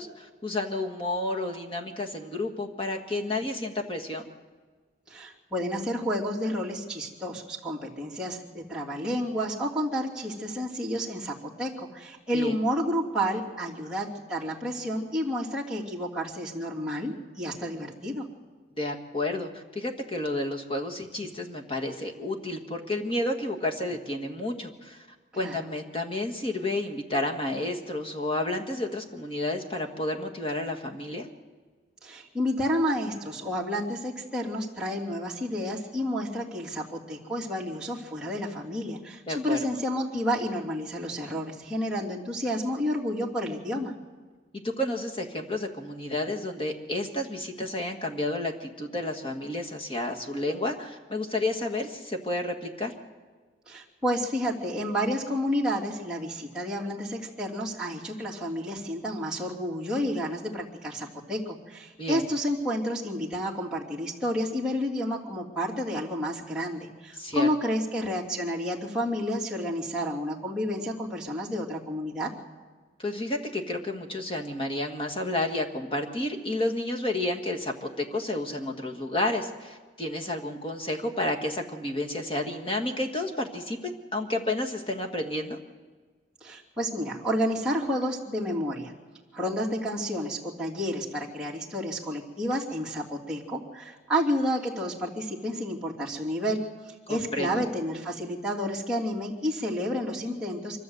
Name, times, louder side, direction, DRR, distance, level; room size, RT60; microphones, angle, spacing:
voice 1, 0.0-4.3 12.3-12.6 18.8-25.1 25.3-31.3 39.3-39.6 44.5-52.9 62.0-62.2 67.2-67.5 73.0-85.6 97.1-97.6, left 1 dB, 30° left, 3 dB, 1.8 m, -31 dB
voice 2, 5.1-18.3 25.3-25.6 32.0-43.9 53.7-72.3 86.4-88.9 89.3-100.8, equal, 5° right, -6 dB, 2.8 m, -30 dB
24.5 x 14.0 x 8.0 m, 1.4 s
head